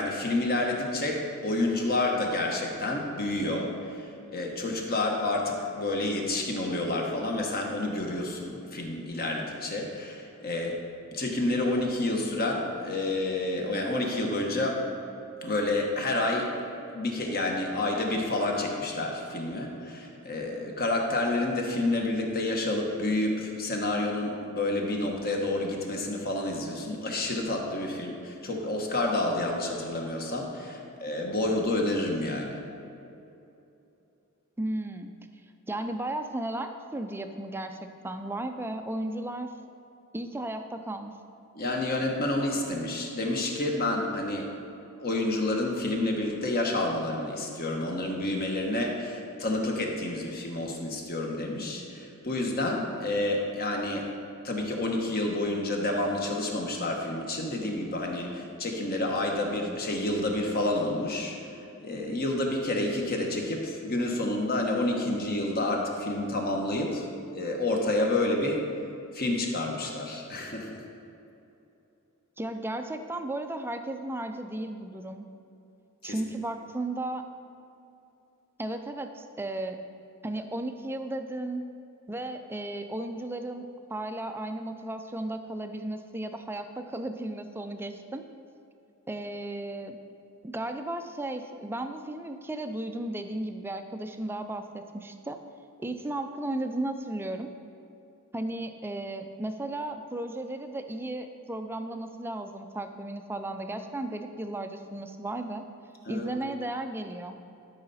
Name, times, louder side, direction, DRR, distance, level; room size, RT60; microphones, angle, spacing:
voice 1, 0.0-10.8 11.1-14.9 15.4-16.5 16.9-32.6 41.5-44.5 45.0-54.1 54.4-61.3 61.8-67.1 67.3-68.7 69.1-70.8 76.0-76.2 106.0-106.3, left 2 dB, 45° left, 1 dB, 1.3 m, -29 dB
voice 2, 34.6-35.1 35.7-39.5 40.1-41.1 72.4-75.2 76.0-77.2 78.6-79.8 80.2-81.6 82.1-88.2 89.1-90.0 90.4-95.4 95.8-97.5 98.3-105.6 106.1-107.4, right 1 dB, 10° right, 7 dB, 0.4 m, -35 dB
12.5 x 5.7 x 4.2 m, 2.8 s
head